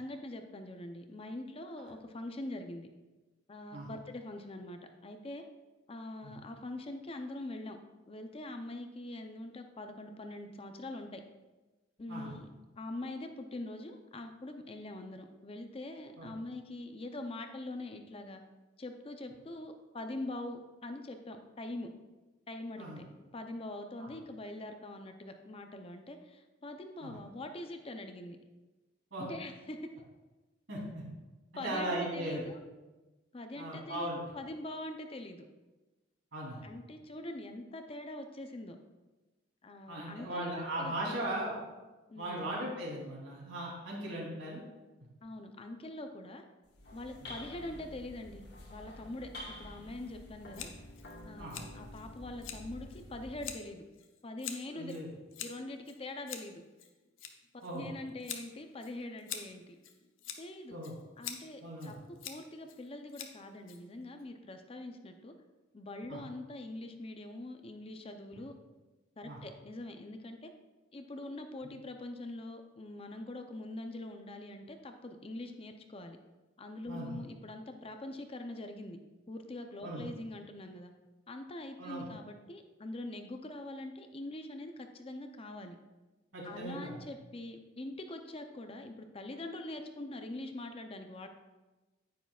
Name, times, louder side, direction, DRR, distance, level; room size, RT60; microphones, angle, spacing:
voice 1, 0.0-2.9 3.5-5.5 5.9-7.8 8.1-11.2 12.0-12.5 12.8-18.4 18.8-21.9 22.5-23.0 23.3-28.4 29.2-29.9 31.6-32.6 33.3-35.5 36.6-38.8 39.6-41.2 42.1-42.6 45.2-46.4 46.9-50.7 51.2-53.9 54.2-54.9 55.4-56.6 57.7-59.8 60.4-60.8 61.2-65.3 65.7-68.5 69.2-70.5 70.9-76.2 76.6-79.0 79.3-80.9 81.3-85.8 86.4-91.3, left 1 dB, 30° left, 5 dB, 0.5 m, -43 dB
voice 2, 30.7-31.0 31.5-32.4 33.5-34.2 36.3-36.6 39.9-41.6 42.1-44.6 47.2-47.3 51.4-51.7 54.7-55.1 57.6-57.9 60.7-60.9 61.6-62.0 66.1-66.2 69.3-69.4 76.9-77.2 79.8-80.1 81.8-82.1 86.3-87.0, right 1 dB, 70° right, -4 dB, 3.0 m, -38 dB
sound 1, 46.6-53.6, left 1 dB, 55° left, 1.5 m, -49 dB
Scissors, 50.5-64.2, left 8 dB, 75° left, 0.8 m, -47 dB
10.0 x 9.5 x 2.4 m, 1.2 s
head